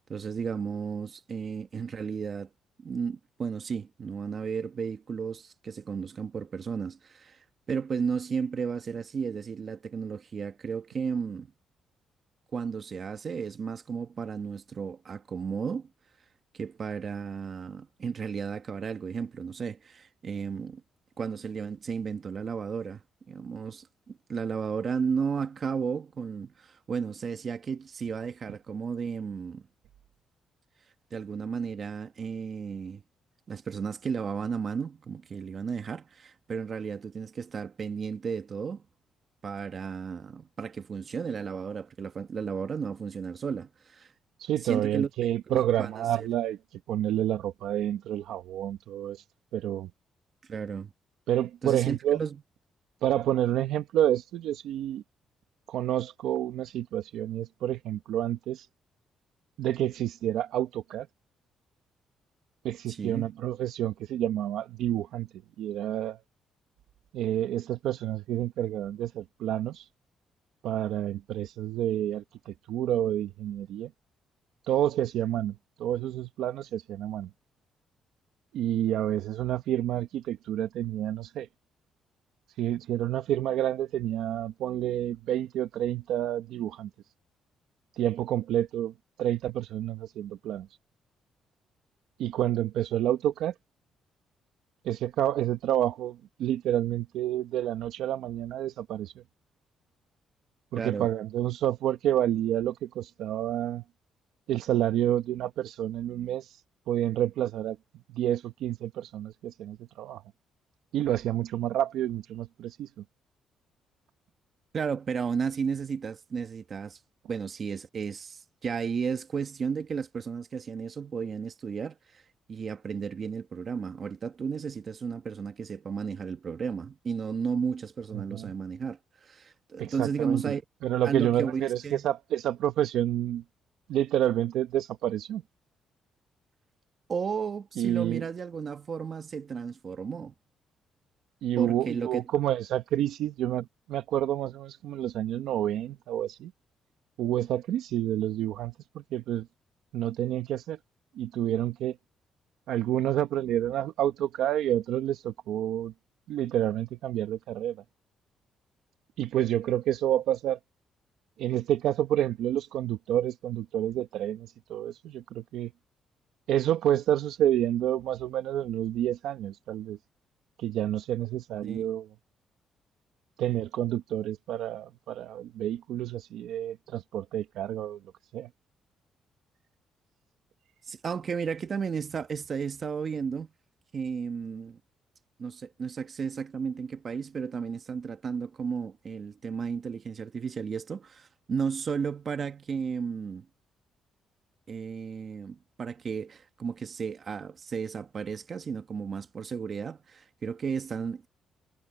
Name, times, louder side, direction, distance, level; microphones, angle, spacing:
voice 1, 0.1-2.5 2.8-7.4 7.7-11.5 12.5-15.9 16.5-20.8 21.2-23.0 23.3-29.6 31.1-33.0 33.5-38.8 39.4-44.1 44.6-46.3 50.5-50.9 51.6-52.4 62.9-63.3 100.8-101.1 114.7-117.0 117.3-122.2 122.5-130.6 131.0-132.0 137.1-140.3 141.6-142.2 171.6-171.9 180.9-183.5 183.9-184.8 185.4-193.5 194.7-201.3, right 6 dB, 50° right, 1.7 m, -33 dB
voice 2, 44.4-46.6 46.9-49.2 49.5-49.9 51.3-52.2 53.0-55.0 55.7-58.7 59.6-61.1 62.6-65.3 65.6-66.2 67.1-69.8 70.6-73.9 74.7-77.3 78.5-81.5 82.6-86.9 88.0-88.9 89.2-90.7 92.2-93.5 94.8-99.1 100.7-103.8 104.5-106.5 106.9-107.8 108.1-110.2 110.9-112.9 128.1-128.5 129.8-130.5 130.8-133.4 133.9-135.4 137.8-138.2 141.4-146.5 147.2-149.5 149.9-150.8 151.2-151.9 152.7-155.9 156.3-157.8 159.2-160.6 161.4-165.7 166.5-170.0 170.6-172.1 173.4-178.0 178.3-178.5, right 12 dB, 80° right, 1.1 m, -29 dB
cardioid pair, 90°, 0 cm